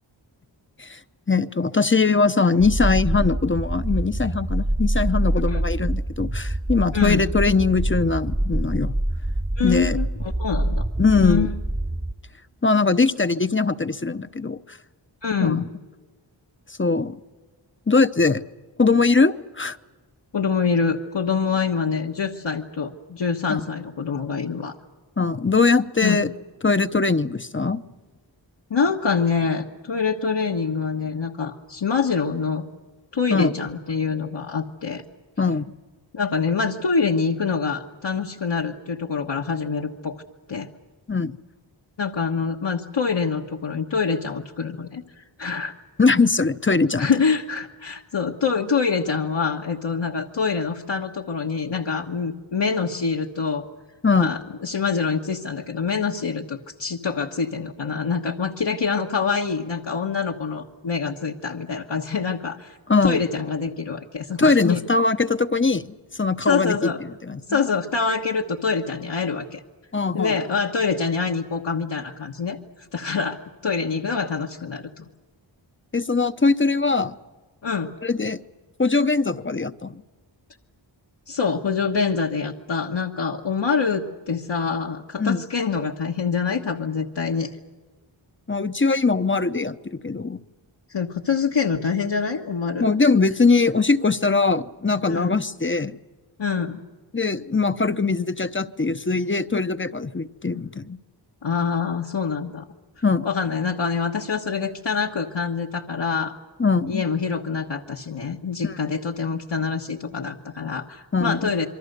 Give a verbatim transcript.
えっと、私はさ、にさいはんの子供が、今にさいはんかな？ に 歳半の子供がいるんだけど、今トイレうん。トレーニング中なのよ。うん。で、あ、そうなんだ。ううん。ん。まあなんかできたりできなかったりするんだけど、うまあ、ん。そう。どうやって子供いる？子供いる。子供は今ね、じゅっさいと13うん。歳の子供がいるわ。うん。どうやっうん。てトイレトレーニングした？なんかね、トイレトレーニングはね、なんか、しまじろうのトイレちゃうん。んっていうのがあって、うん。なんかね、まずトイレに行くのが楽しくなるっていうところから始めるっぽくって、うん。なんかあの、まずトイレのところにトイレちゃんを作るのね。何それ、トイレちゃんって。そう、トイ、トイレちゃんは、えっと、なんかトイレの蓋のところに、なんかん目のシールと、うん。まあ、しまじろうについてたんだけど、目のシールと口とかついてんのかな、なんか、まあ、キラキラの可愛い、なんか女の子の目がついたみたいな感じで、なんか、トイレうん。ちゃんができるわけ、そこトイレのに。蓋を開けたとこに、その顔ができそうそうそう。てるって感じ？そうそう、蓋を開けるとトイレちゃんに会えるわけ。うん、うん。で、あ、トイレちゃんに会いに行こうかみたいな感じね。だから、トイレに行くのが楽しくなると。で、そのトイトレは、うん。それで、補助便座とかでやったの？そう、補助便座でやった。なんか、おまるってさ、片うん。付けんのが大変じゃない？多分絶対に。まあ、うちは今おまるでやってるけど、それ片付けんの大変じゃない？おままあ、る。でも別におしっこしたら、なんか流うん。して、うん。で、まあ、軽く水でちゃちゃっていう水でトイレットペーパーで拭いてみたいな。ああ、そうなんだ。うん。わかんない。なんかね、私はそれが汚く感じたから、うん。家も広くなかったしね、実家でとても汚らしいとかだったから、まあトイレ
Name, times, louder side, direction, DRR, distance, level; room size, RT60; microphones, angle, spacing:
voice 1, 1.3-8.9 9.6-10.0 11.0-11.5 12.6-14.8 15.4-15.6 16.7-17.2 17.9-18.4 18.8-19.8 23.5-23.6 25.2-26.3 26.6-27.8 33.3-33.5 35.4-35.7 41.1-41.3 46.0-47.1 54.0-54.3 62.9-63.2 64.4-66.8 67.2-67.6 69.9-70.3 75.9-77.1 78.0-78.4 78.8-80.0 85.2-85.4 88.5-90.4 92.8-95.9 97.1-101.0 103.0-103.3 106.6-107.0 108.6-108.8 111.1-111.5, left 4 dB, 25° left, 12 dB, 0.8 m, -21 dB
sound 1, 2.6-12.1, right 1 dB, 10° right, 0.7 m, -25 dB
voice 2, 6.9-7.2 9.6-10.1 10.4-10.9 11.2-11.5 15.2-15.7 20.3-24.8 26.0-26.2 28.7-32.7 33.1-35.0 36.1-40.2 40.5-40.7 42.0-45.7 47.0-53.7 54.2-62.8 63.0-64.8 66.5-67.0 67.5-69.6 70.1-75.0 77.6-77.9 81.3-87.5 90.9-92.9 95.1-95.4 96.4-96.8 101.4-102.7 103.2-106.3 106.9-111.7, left 5 dB, 65° left, 0 dB, 1.4 m, -25 dB
27.5 x 23.5 x 6.8 m, 1.3 s
wide cardioid pair, 75°, 46 cm